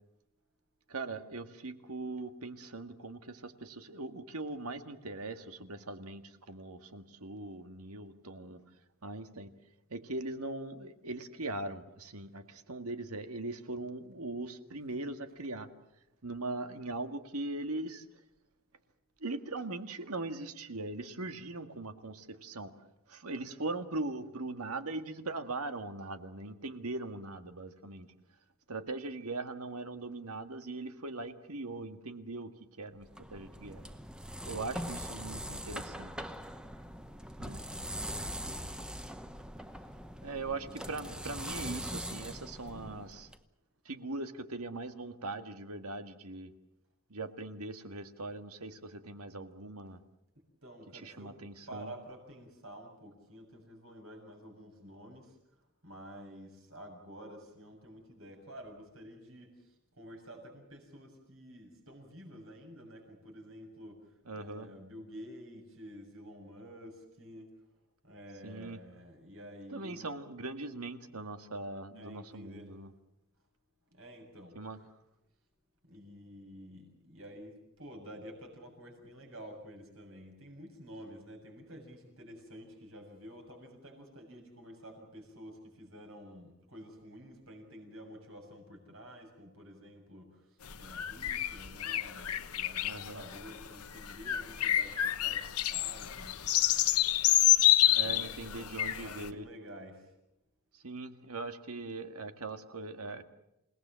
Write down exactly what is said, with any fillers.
Cara, eu fico pensando como que essas pessoas. O, o que eu mais me interesso sobre essas mentes como Sun Tzu, Newton, Einstein, é que eles não. Eles criaram, assim, a questão deles é, eles foram os primeiros a criar numa, em algo que eles literalmente não existia. Eles surgiram com uma concepção. F- Eles foram pro, pro nada e desbravaram o nada, né? Entenderam o nada, basicamente. Estratégias de guerra não eram dominadas e ele foi lá e criou, entendeu o que que era uma estratégia de guerra. Eu acho isso muito interessante. É, eu acho que pra, pra mim é isso, assim, essas são as figuras que eu teria mais vontade de verdade de, de aprender sobre a história. Não sei se você tem mais alguma Então, que te cara, se chama eu atenção. parar pra pensar um pouquinho, eu tenho certeza que vou lembrar de mais alguns nomes, mas agora sim eu não tenho muita ideia. Claro, eu gostaria de conversar até com pessoas que estão vivas ainda, né? Como por exemplo, Aham, é, Bill Gates, Elon Musk, sim. é, e Também aí, são grandes mentes da nossa, do é, nosso entender. mundo, né? É, então. Tem uma. E, e aí, pô, daria pra ter uma conversa bem legal com eles também. Tem muitos nomes, né? Tem muita gente interessante que já viveu. Eu talvez até gostaria de conversar com pessoas que fizeram coisas ruins pra entender a motivação por trás, como por exemplo, é, Hitler, né? Alguns Aham. ditadores pra entender o que acontece por trás dos caras, né? É, entender de onde Caras bem veio. legais. Sim, eu acho que é aquelas coisas.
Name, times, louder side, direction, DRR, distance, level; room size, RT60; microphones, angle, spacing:
voice 1, 0.9-8.6 9.0-9.5 9.9-15.7 16.2-18.0 19.2-22.7 23.1-28.1 28.7-32.5 32.8-33.1 33.3-33.8 34.5-36.2 37.4-37.6 38.1-38.3 40.2-43.3 43.9-46.5 47.1-50.0 51.0-51.9 64.3-64.7 68.4-68.8 69.7-72.9 74.6-74.8 92.9-93.2 97.9-99.5 100.8-103.2, right 2 dB, 85° right, 9 dB, 1.8 m, -40 dB
sound 1, 33.0-43.4, equal, 5° right, 0.9 m, -42 dB
voice 2, 37.5-38.7 39.6-40.0 40.4-41.2 43.2-43.3 50.6-51.4 51.7-55.4 55.8-67.5 68.0-70.1 71.9-72.8 73.9-74.8 75.8-96.8 98.0-100.1, equal, 65° right, 3 dB, 7.0 m, -50 dB
sound 2, 90.7-99.3, left 12 dB, 90° left, 1.1 m, -28 dB
28.5 x 18.5 x 7.5 m, 0.87 s
head